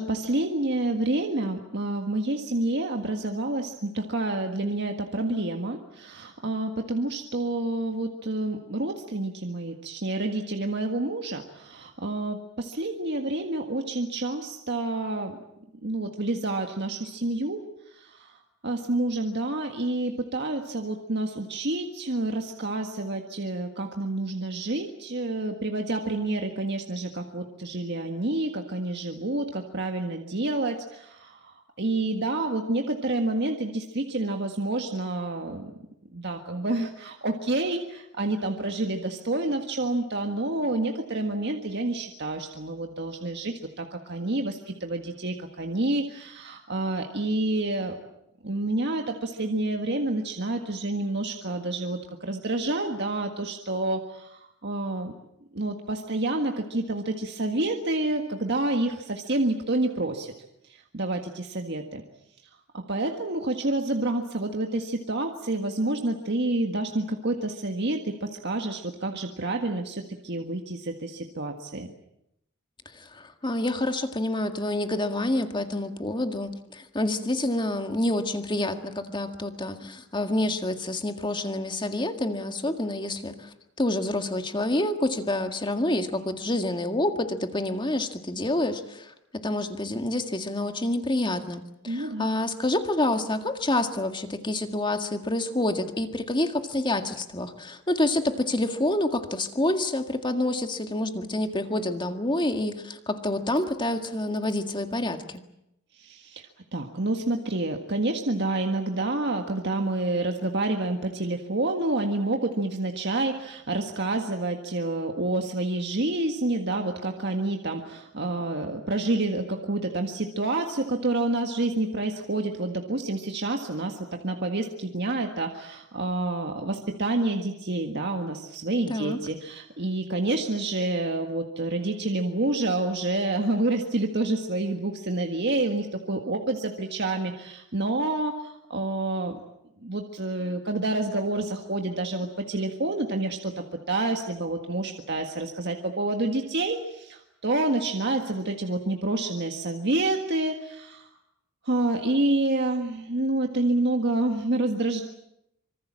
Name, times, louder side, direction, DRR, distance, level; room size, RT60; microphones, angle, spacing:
voice 1, 0.0-15.4 15.8-17.6 17.9-18.4 18.6-35.7 36.1-48.0 48.4-55.1 55.5-60.3 60.7-62.0 62.7-71.9 91.9-92.3 106.0-139.4 139.8-143.5 143.9-151.1 151.6-155.0, right 2 dB, 50° right, 3 dB, 1.7 m, -28 dB
voice 2, 73.0-83.5 83.8-89.1 89.4-105.4 128.9-129.2, left 1 dB, 20° left, 6 dB, 1.9 m, -28 dB
25.5 x 24.5 x 7.5 m, 0.81 s
head